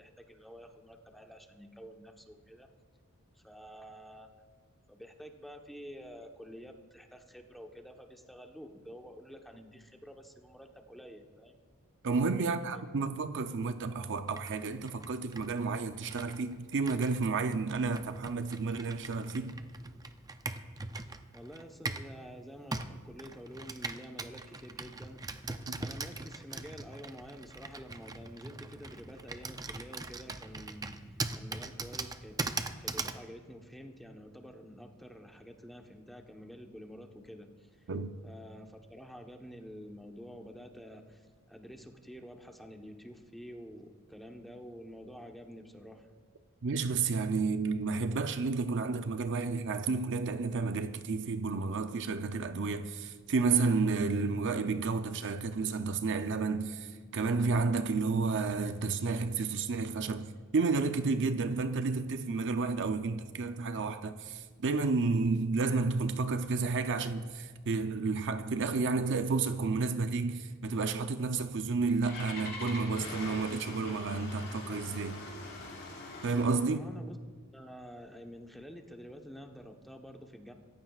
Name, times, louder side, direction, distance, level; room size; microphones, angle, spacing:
voice 1, 0.0-2.7 3.4-4.3 4.9-11.6 12.4-12.5 21.3-31.0 31.3-37.7 38.2-46.1 76.6-77.2 77.4-80.5, equal, ahead, 1.0 m, -49 dB
voice 2, 12.0-19.6 25.7-25.8 37.9-38.1 46.6-75.2 76.2-76.8, right 4 dB, 55° right, 0.6 m, -31 dB
Computer keyboard, 14.3-22.1 22.7-33.2, right 3 dB, 15° right, 0.5 m, -41 dB
Engine starting, 71.5-76.7, left 2 dB, 50° left, 3.5 m, -43 dB
26.5 x 15.0 x 2.4 m
head